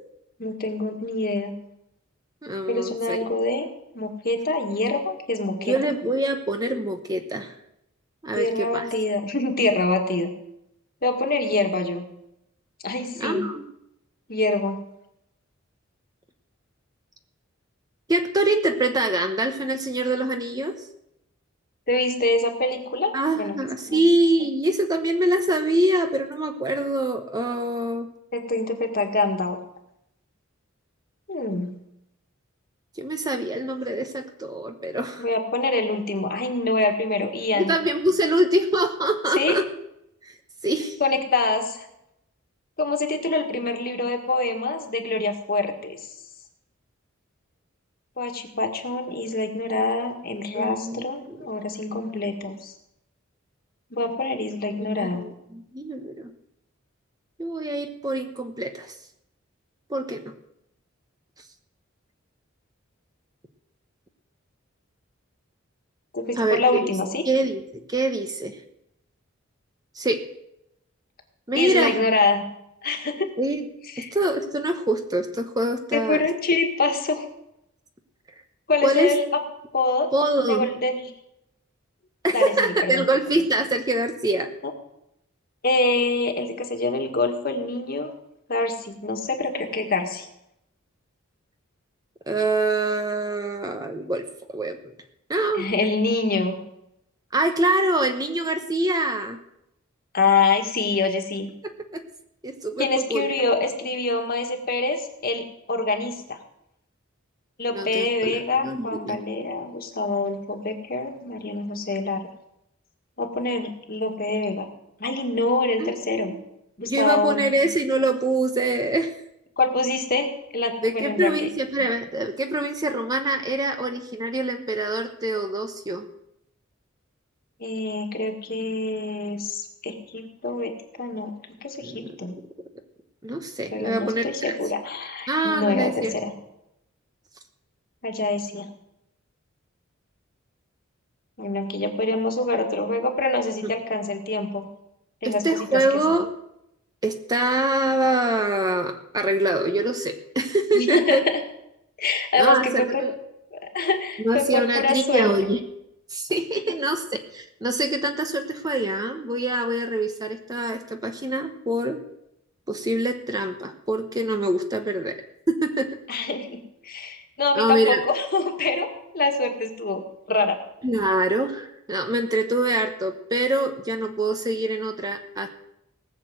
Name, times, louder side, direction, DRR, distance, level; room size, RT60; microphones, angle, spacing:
voice 1, 0.4-1.5 2.7-3.7 3.9-5.8 8.3-10.3 11.0-12.0 12.8-13.4 14.3-14.8 21.9-23.6 23.9-24.0 28.3-29.6 31.3-31.7 35.2-37.7 39.4-39.5 41.0-41.8 42.8-46.0 48.2-52.7 53.9-55.2 66.1-67.2 71.5-72.4 72.8-73.3 74.0-74.1 75.9-77.2 78.7-79.2 79.7-80.1 80.4-81.0 82.3-83.1 85.6-88.1 88.5-90.3 95.5-96.6 100.1-101.5 102.8-106.4 107.6-112.3 113.2-114.7 115.0-116.3 116.8-117.6 119.6-121.5 127.6-131.3 131.6-132.3 133.7-136.3 138.0-138.7 141.4-144.6 145.2-146.0 150.7-151.4 152.0-153.0 153.5-155.5 166.1-166.6 166.8-170.6, left 3 dB, 45° left, 5 dB, 1.8 m, -25 dB
voice 2, 2.4-3.2 5.6-7.5 8.2-8.9 13.2-13.6 18.1-20.7 23.1-28.1 33.0-35.2 37.5-39.6 40.6-41.0 50.5-51.4 54.8-56.3 57.4-58.9 59.9-60.2 66.4-66.6 67.3-68.6 70.0-70.2 71.5-72.0 73.4-73.7 74.0-76.2 78.8-79.1 80.1-80.7 82.2-84.5 92.3-94.8 95.3-95.7 97.3-99.4 101.9-102.0 102.4-103.3 107.7-109.2 115.8-116.4 116.8-119.1 120.8-126.1 131.8-132.3 133.2-134.6 135.3-136.1 145.2-146.3 147.0-151.2 152.4-153.1 154.2-155.6 156.1-157.0 157.3-162.0 162.7-165.1 165.6-165.9 167.5-168.0 170.8-175.5, right 1 dB, 20° right, 6 dB, 1.0 m, -24 dB
18.5 x 6.8 x 7.9 m, 0.80 s
head